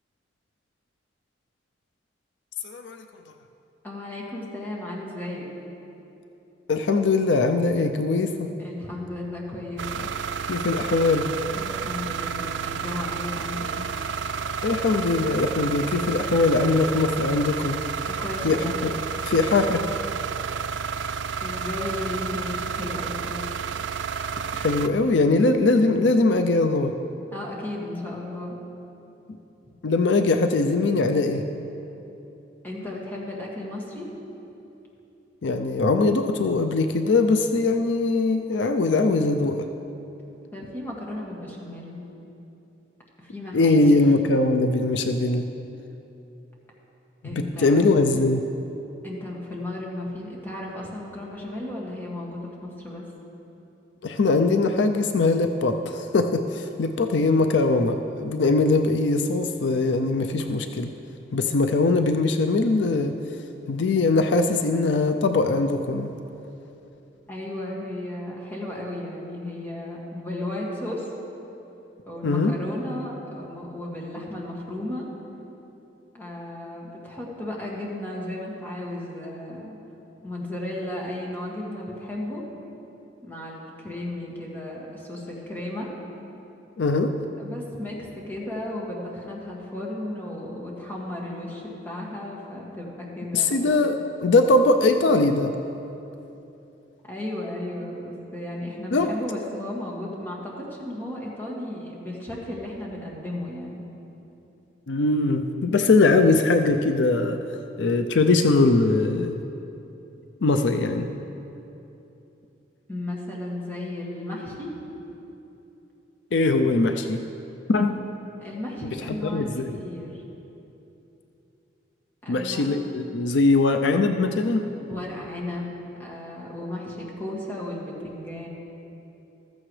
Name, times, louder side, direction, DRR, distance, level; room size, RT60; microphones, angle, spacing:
voice 1, 2.6-3.0 6.7-8.5 10.5-11.3 14.6-17.8 18.4-18.9 19.3-19.8 24.5-26.9 29.8-31.4 35.4-39.7 43.5-45.5 47.3-48.4 54.0-60.9 61.3-63.1 63.7-66.1 72.2-72.5 86.8-87.1 93.3-95.5 98.9-99.1 104.9-107.4 107.8-109.4 110.4-111.1 116.3-117.2 117.7-118.0 119.1-119.8 122.3-124.7, left 3 dB, 70° left, 7 dB, 0.5 m, -21 dB
voice 2, 3.8-5.5 8.6-10.1 11.6-13.9 18.1-18.8 21.4-23.5 27.3-28.6 32.6-34.1 40.5-42.1 43.2-44.3 47.2-47.8 49.0-53.0 67.3-71.1 72.1-75.1 76.1-79.8 80.2-82.4 83.2-85.9 87.4-93.6 97.1-103.9 112.9-114.7 118.4-120.2 122.2-122.7 124.9-128.5, left 1 dB, 10° left, -4 dB, 2.0 m, -34 dB
sound 1, 9.8-24.9, right 6 dB, 80° right, 0.4 m, -31 dB
15.0 x 14.0 x 3.3 m, 2.9 s
head